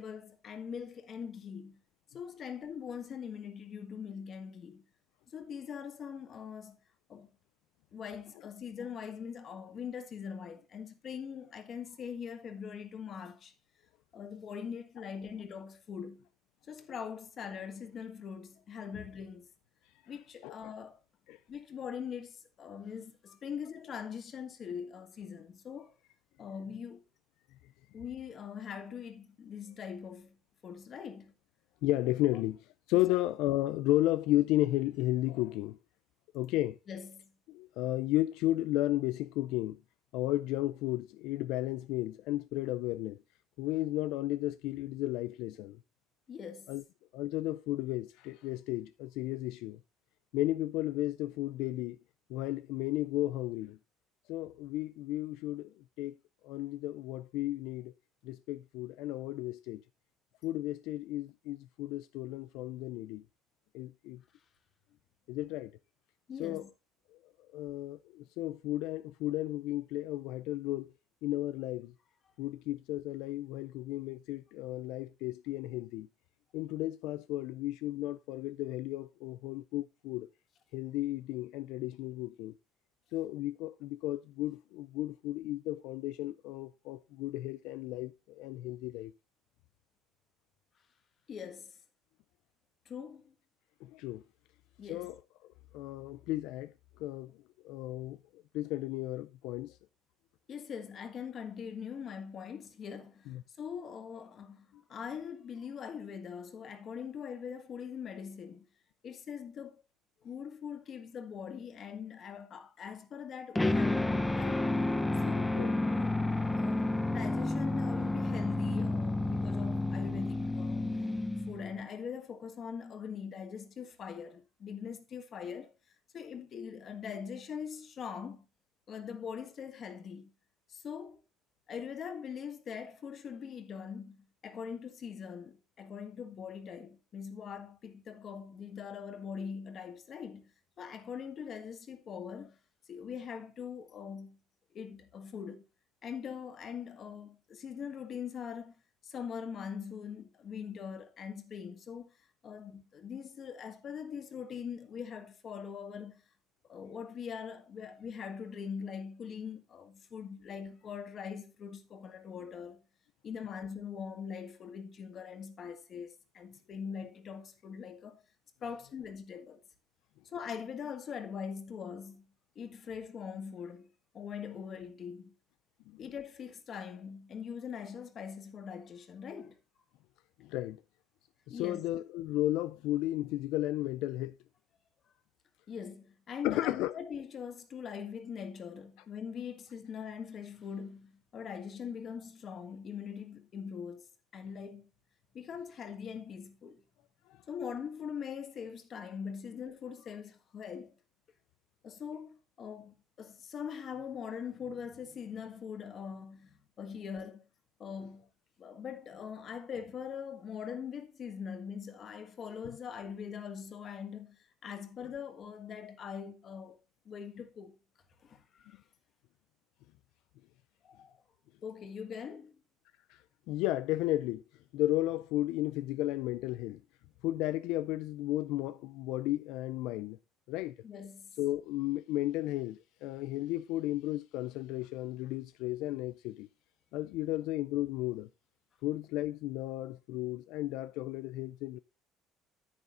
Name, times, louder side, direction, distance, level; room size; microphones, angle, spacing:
voice 1, 0.0-1.8 2.1-4.8 5.3-6.8 7.1-7.3 7.9-13.5 14.1-16.3 16.7-19.5 20.1-21.0 21.5-25.9 26.4-27.0 27.9-30.4 30.6-31.3 32.3-32.4 36.9-37.3 46.3-46.7 66.3-66.7 91.3-91.8 92.8-93.4 94.8-95.1 100.5-108.6 109.0-109.8 110.2-114.7 115.2-115.5 115.8-116.2 116.5-125.7 126.1-128.4 128.9-130.3 130.7-131.2 131.7-140.5 140.8-142.6 142.9-144.4 144.7-145.6 146.0-152.1 152.4-156.2 156.7-162.8 163.2-168.2 168.6-169.6 170.2-172.2 172.5-175.3 176.0-179.6 181.5-181.8 185.7-194.9 195.3-196.8 197.5-201.0 201.8-207.4 207.8-208.3 208.6-216.8 217.0-217.7 218.2-218.7 220.8-221.2 221.6-222.6 230.8-231.3, left 7 dB, 40° left, 1.6 m, -42 dB
voice 2, 31.8-32.6 32.9-35.8 36.3-36.8 37.5-39.8 40.1-43.2 43.6-45.8 46.7-46.8 47.1-49.8 50.3-52.0 52.3-53.8 54.3-55.7 56.0-56.2 56.4-57.9 58.2-59.8 60.4-63.2 63.7-64.2 65.3-65.7 66.4-66.6 67.5-70.9 71.2-71.9 72.4-76.1 76.5-80.3 80.7-82.5 83.1-89.1 93.8-94.2 94.9-95.1 95.7-96.7 97.0-97.3 97.6-99.8 103.3-103.4 115.5-115.7 175.9-176.0 180.4-180.8 181.5-184.3 186.4-186.9 197.3-197.4 223.1-223.2 223.5-224.4 224.7-226.8 227.2-230.2 230.5-230.8 231.4-236.5 236.9-238.3 238.8-241.8, left 16 dB, 80° left, 0.3 m, -33 dB
sound 1, 113.6-121.8, left 2 dB, 10° left, 0.7 m, -30 dB
9.8 x 9.5 x 2.5 m
cardioid pair, 130°, 0 cm